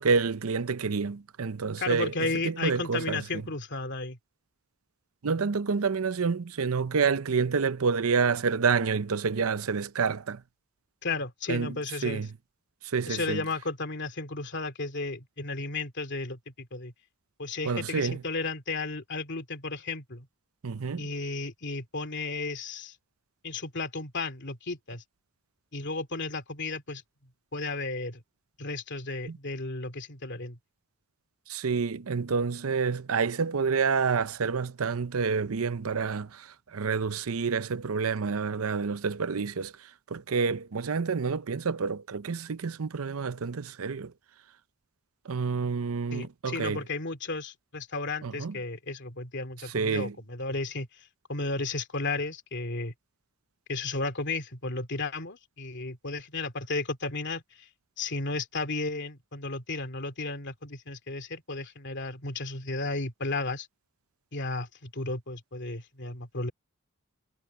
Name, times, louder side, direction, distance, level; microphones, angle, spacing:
voice 1, 0.0-3.4 5.2-10.4 11.5-11.7 12.0-12.3 12.8-13.4 17.7-18.2 20.6-21.1 29.3-29.4 31.5-44.1 45.2-46.8 48.2-48.6 49.7-50.1, right 5 dB, 85° right, 0.7 m, -28 dB
voice 2, 1.8-4.2 11.0-12.2 13.1-16.9 17.4-20.3 21.0-23.0 23.4-25.0 25.7-27.0 27.5-28.2 28.6-30.6 46.1-52.9 53.7-57.7 58.0-63.7 64.3-66.5, left 3 dB, 55° left, 2.8 m, -34 dB
head